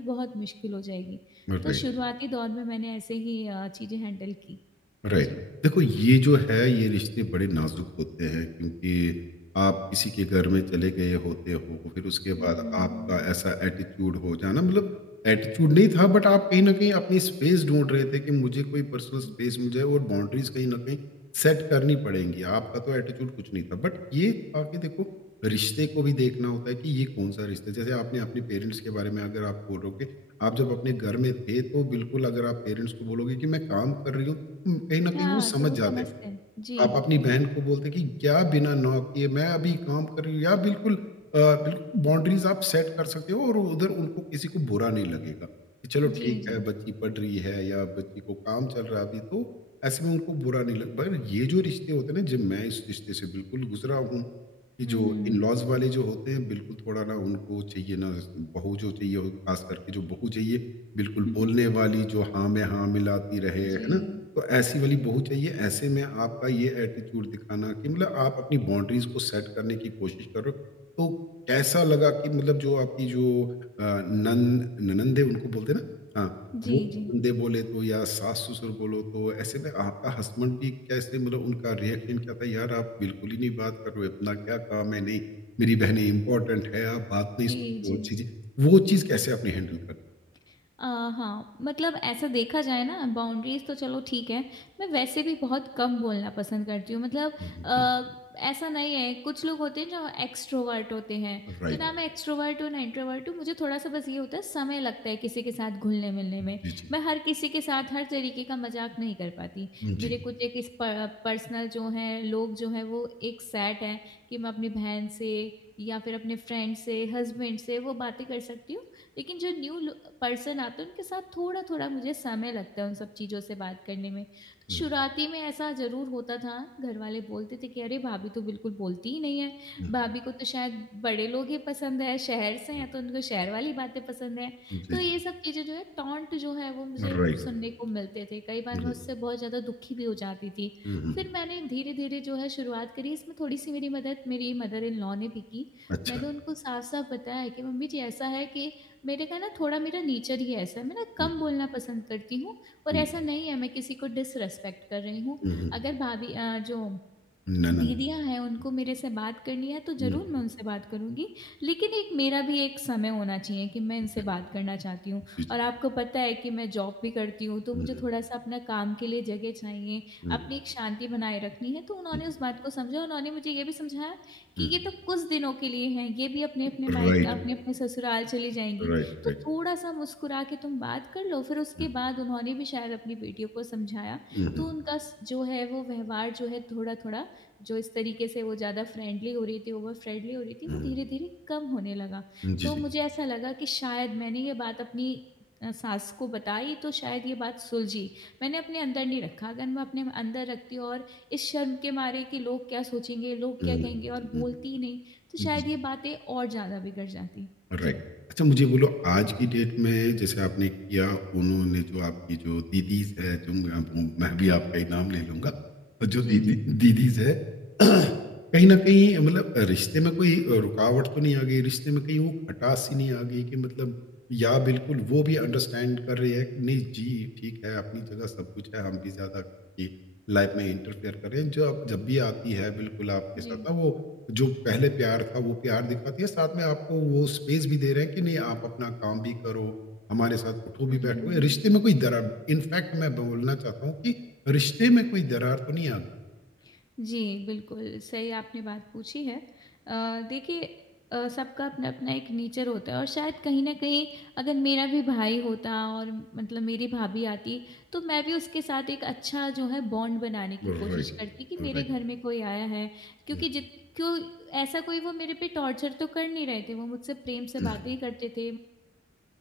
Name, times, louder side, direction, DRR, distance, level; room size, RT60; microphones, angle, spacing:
voice 1, 0.0-4.6 5.2-5.4 12.4-13.3 19.2-19.4 35.1-37.0 46.0-46.7 54.9-55.5 61.2-61.5 63.6-64.2 76.5-77.1 87.5-88.1 90.5-115.5 115.8-119.9 120.2-157.0 157.7-179.1 179.4-195.2 195.6-207.5 207.8-208.0 216.1-216.6 233.4-233.7 240.9-241.6 246.6-250.7 251.1-263.7 263.9-268.6, left 2 dB, 20° left, 10 dB, 0.7 m, -32 dB
voice 2, 1.5-1.8 5.0-5.3 5.6-9.1 9.5-14.9 15.2-21.0 21.3-25.1 25.4-30.1 30.4-34.4 34.6-36.0 36.8-41.0 41.3-45.3 45.9-49.4 49.8-54.2 54.8-60.6 60.9-64.0 64.4-70.5 71.0-71.1 71.5-73.5 73.8-75.8 76.1-76.3 76.6-76.8 77.1-85.2 85.6-87.5 87.8-88.2 88.6-89.8 97.4-97.5 101.5-101.8 106.6-106.7 109.8-110.1 124.7-124.8 129.8-129.9 134.7-135.0 137.0-137.4 138.7-138.9 140.8-141.1 145.9-146.0 151.2-151.3 152.9-153.0 155.4-155.7 157.5-157.9 160.0-160.2 165.4-165.5 167.7-167.9 170.2-170.4 172.1-172.2 174.6-174.7 176.9-177.3 178.8-179.3 184.3-184.7 190.6-190.9 192.4-192.7 203.6-203.9 204.3-204.4 205.4-205.5 207.7-207.9 208.4-215.5 216.0-217.4 217.8-218.1 218.5-222.3 222.6-223.9 224.3-228.5 228.7-229.4 229.8-229.9 230.3-233.9 234.3-239.7 240.1-244.2 244.5-246.1 260.6-261.0 261.6-261.8 263.3-263.4 267.6-267.8, left 2 dB, 75° left, 8 dB, 1.5 m, -25 dB
27.5 x 26.5 x 4.3 m, 1.2 s
head